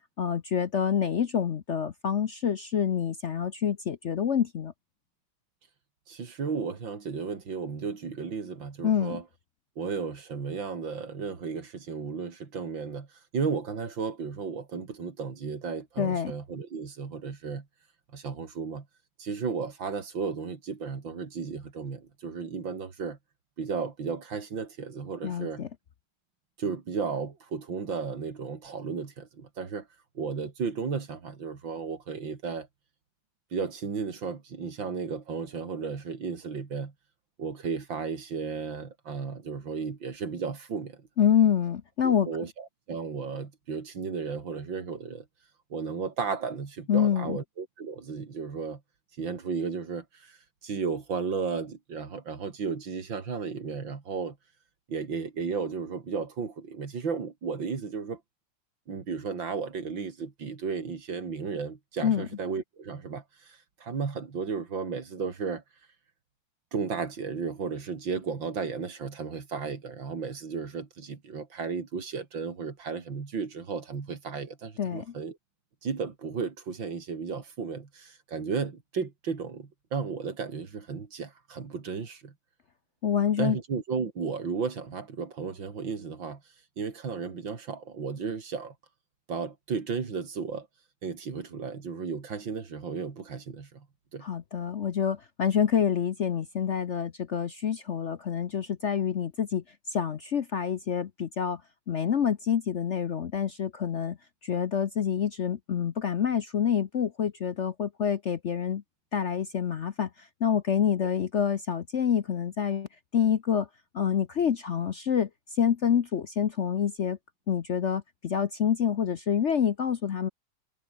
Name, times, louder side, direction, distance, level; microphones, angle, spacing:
voice 1, 0.2-4.7 8.8-9.2 16.0-16.3 25.2-25.7 41.2-42.3 46.9-47.4 62.0-62.3 74.8-75.0 83.0-83.6 94.2-99.6 99.9-101.6 101.9-104.2 104.4-108.8 109.1-112.9 113.1-113.7 113.9-117.2 117.5-120.3, left 8 dB, 55° left, 0.8 m, -27 dB
voice 2, 6.1-9.2 9.8-13.1 13.3-17.7 18.1-18.9 19.2-23.2 23.6-25.6 26.6-29.9 30.2-32.7 33.5-36.9 37.4-41.1 42.0-45.3 45.7-48.8 49.2-54.4 54.9-58.2 58.9-65.6 66.7-75.4 75.8-82.3 83.4-86.4 86.8-88.7 89.3-90.7 91.0-93.9 94.1-94.3, right 5 dB, 80° right, 3.5 m, -34 dB
omnidirectional pair, 2.0 m